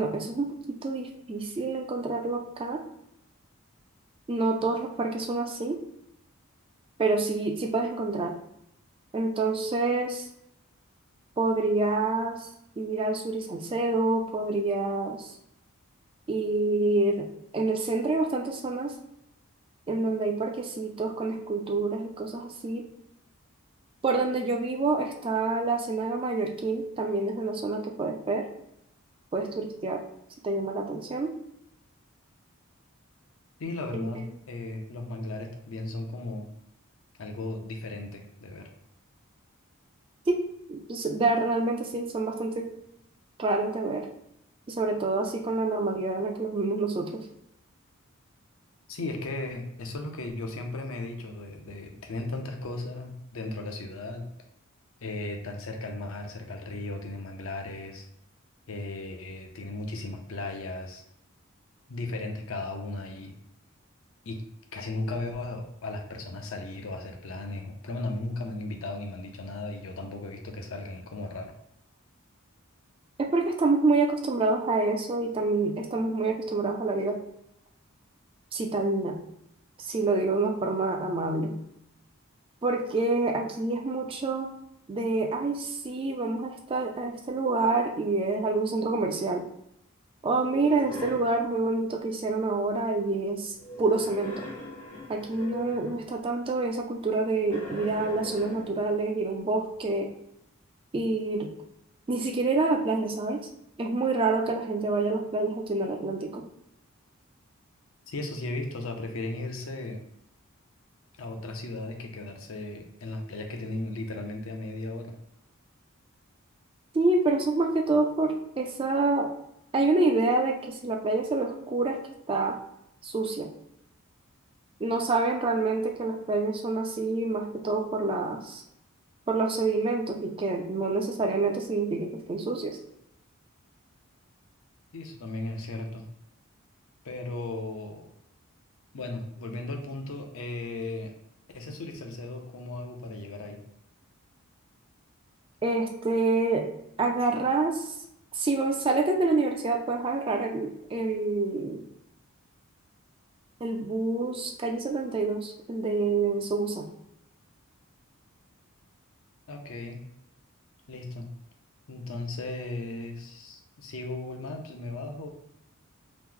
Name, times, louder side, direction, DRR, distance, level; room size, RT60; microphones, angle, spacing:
voice 1, 0.0-2.8 4.3-5.8 7.0-8.3 9.1-10.3 11.4-12.5 12.8-15.3 16.3-17.3 17.5-18.9 19.9-22.9 24.0-28.5 29.3-30.0 30.4-31.3 33.9-34.1 40.3-40.4 40.7-42.7 43.4-44.1 44.7-47.3 73.2-77.2 78.5-79.2 79.8-81.5 82.6-84.5 84.9-89.4 90.2-94.5 95.1-100.1 100.9-101.5 102.1-103.5 103.8-106.4 116.9-119.3 119.7-122.0 122.3-122.6 123.0-123.5 124.8-128.6 129.3-132.8 145.6-146.7 147.0-147.9 148.3-151.8 153.6-156.9, right 3 dB, 25° right, 2 dB, 0.3 m, -27 dB
voice 2, 33.6-36.5 37.2-38.7 48.9-54.3 55.0-58.1 58.7-61.0 61.9-63.3 64.3-64.4 64.7-71.5 108.1-110.0 111.2-115.2 134.9-136.1 137.0-138.1 138.9-141.1 141.5-143.6 159.5-160.0 160.9-161.3 161.9-165.3, left 2 dB, 65° left, 4 dB, 0.5 m, -36 dB
sound 1, 90.5-91.4 93.6-96.1 97.5-98.8, equal, 85° left, 1.1 m, -41 dB
3.0 x 2.0 x 3.5 m, 0.78 s
head